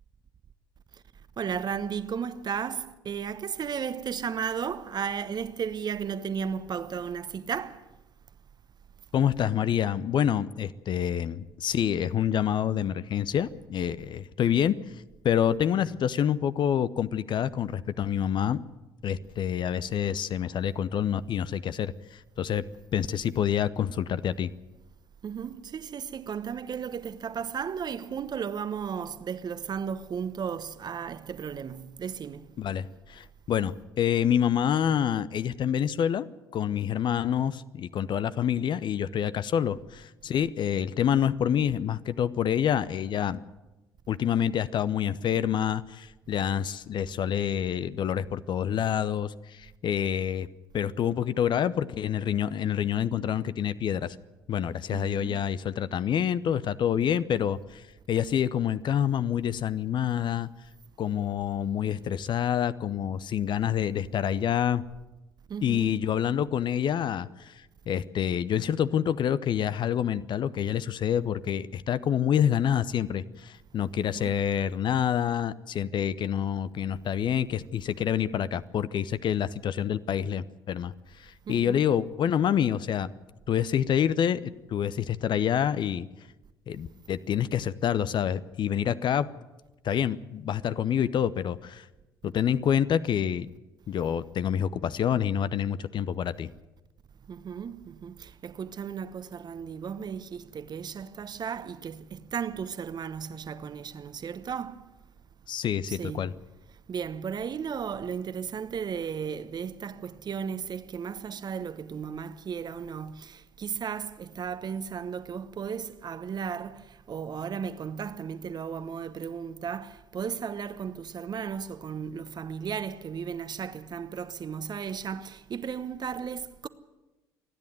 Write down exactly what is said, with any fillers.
Hola Randy, ¿cómo estás? Eh, ¿a qué se debe este llamado a- en este día que no teníamos pautado una cita? ¿Cómo estás, María? Bueno, este, sí, es un llamado de emergencia. Eh, estoy bien, pero tengo una situación un poco complicada con respecto a mi mamá. Este, a veces se me sale de control no- y no sé qué hacer. Entonces pensé si podía consultarte a ti. Ujú. Sí, sí, sí, contame qué es lo que te está pasando y juntos lo vamos desglosando juntos a este problema. Decime. Vale. Bueno, eh, mi mamá, ella está en Venezuela con mis hermanos y con toda la familia y yo estoy acá solo, ¿sí? Eh, el tema no es por mí, es más que todo por ella. Ella últimamente ha estado muy enferma, le, han, le suele dolores por todos lados, eh, pero estuvo un poquito grave porque en el riñón, en el riñón encontraron que tiene piedras. Bueno, gracias a Dios ya hizo el tratamiento, está todo bien, pero ella sigue como en cama, muy desanimada, como muy estresada, como sin ganas de, de estar allá. Ujú. Y yo hablando con ella, este, yo en cierto punto creo que ya es algo mental lo que a ella le sucede porque está como muy desganada siempre. No quiere hacer nada, siente que no, que no está bien que, y se quiere venir para acá porque dice que la situación del país le enferma. Y yo le Ujú. digo, bueno, mami, o sea, tú decidiste irte, tú decidiste estar allá y eh, te tienes que aceptarlo, ¿sabes? Y venir acá, está bien, vas a estar conmigo y todo, pero tú ten en cuenta que yo tengo mis ocupaciones y no va a tener mucho tiempo para ti. Ujú, ujú. Escúchame una cosa, Randy. Vos me dijiste que ella está allá y que están tus hermanos allá con ella, ¿no es cierto? Sí, sí, tal Sí. cual. Bien, por ahí lo, lo interesante de, de estas cuestiones es que más allá de lo que tu mamá quiera o no, quizás estaba pensando que vos podés hablar, o ahora me contás, también te lo hago a modo de pregunta, podés hablar con tus hermanos o con los familiares que viven allá, que están próximos a ella, y preguntarles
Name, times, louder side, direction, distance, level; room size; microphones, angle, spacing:
voice 1, 1.4-7.9 25.2-32.5 54.9-55.5 65.5-66.0 74.0-74.4 81.4-81.8 97.3-104.9 105.9-106.3 106.9-126.7, right 7 dB, 40° right, 1.0 m, -35 dB
voice 2, 9.1-14.8 15.2-18.6 19.0-22.6 22.9-24.5 32.6-36.3 36.5-43.4 44.1-50.5 50.7-54.2 54.5-60.5 61.0-64.8 65.6-83.1 83.5-86.1 86.7-89.3 89.8-91.8 92.2-93.5 93.9-96.5 105.5-106.3, left 9 dB, 45° left, 0.7 m, -27 dB
28.0 x 10.5 x 9.4 m
figure-of-eight pair, 50°, 11 cm